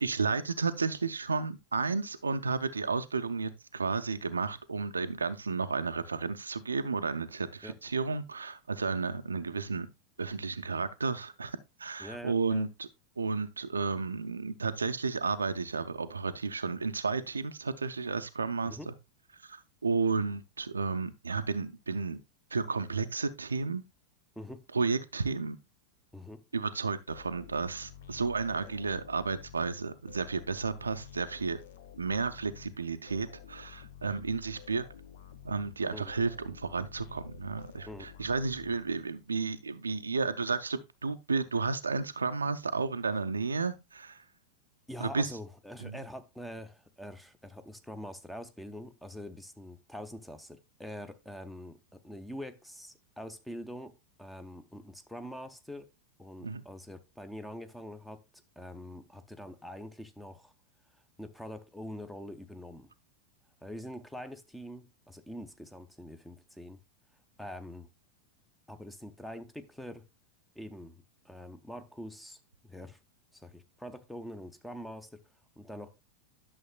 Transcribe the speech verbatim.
Ich leite tatsächlich schon eins und habe die Ausbildung jetzt quasi gemacht, um dem Ganzen noch eine Referenz zu geben oder eine Ja. Zertifizierung, also eine, einen gewissen öffentlichen Charakter. Ja, ja, und und ähm, tatsächlich arbeite ich aber operativ schon in zwei Teams tatsächlich als Scrum Mhm. Master und ähm, ja, bin, bin für komplexe Themen, Mhm. Projektthemen Mhm. überzeugt davon, dass so eine agile Arbeitsweise sehr viel besser passt, sehr viel mehr Flexibilität ähm, in sich birgt, ähm, die einfach Mhm. hilft, um voranzukommen. Ja. Ich, Mhm. ich weiß nicht, wie, wie, wie ihr, du sagst, du, du, bi- du hast einen Scrum Master auch in deiner Nähe. Du Ja, bist, also er, er hat eine, er, er hat eine Scrum Master Ausbildung, also ein bisschen Tausendsasser. Er ähm, hat eine U X Ausbildung ähm, und einen Scrum Master. Und mhm, als er bei mir angefangen hat, ähm, hat er dann eigentlich noch eine Product Owner Rolle übernommen. Äh, Wir sind ein kleines Team, also insgesamt sind wir fünfzehn. Ähm, aber es sind drei Entwickler, eben ähm, Markus, der, sage ich, Product Owner und Scrum Master und dann noch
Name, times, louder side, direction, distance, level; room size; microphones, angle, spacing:
voice 1, 0.0-9.9 10.2-12.9 13.2-18.9 19.4-22.2 22.5-23.8 24.7-25.6 26.5-31.6 32.0-34.9 35.4-44.2 45.0-45.3 45.8-46.0 56.4-56.6, right 4 dB, 75° right, 0.5 m, -32 dB
voice 2, 12.0-12.7 18.6-18.9 24.4-24.7 26.1-26.4 28.5-28.7 35.9-36.1 37.9-38.1 44.9-55.9 56.2-58.2 58.6-60.5 61.2-62.9 63.6-66.8 67.4-67.9 68.7-70.1 70.5-72.4 72.6-73.0 73.3-75.2 75.6-76.0, left 1 dB, 5° left, 0.8 m, -44 dB
sound 1, 27.1-39.3, left 9 dB, 60° left, 0.7 m, -51 dB
11.0 x 6.5 x 2.3 m
figure-of-eight pair, 90°, 0 cm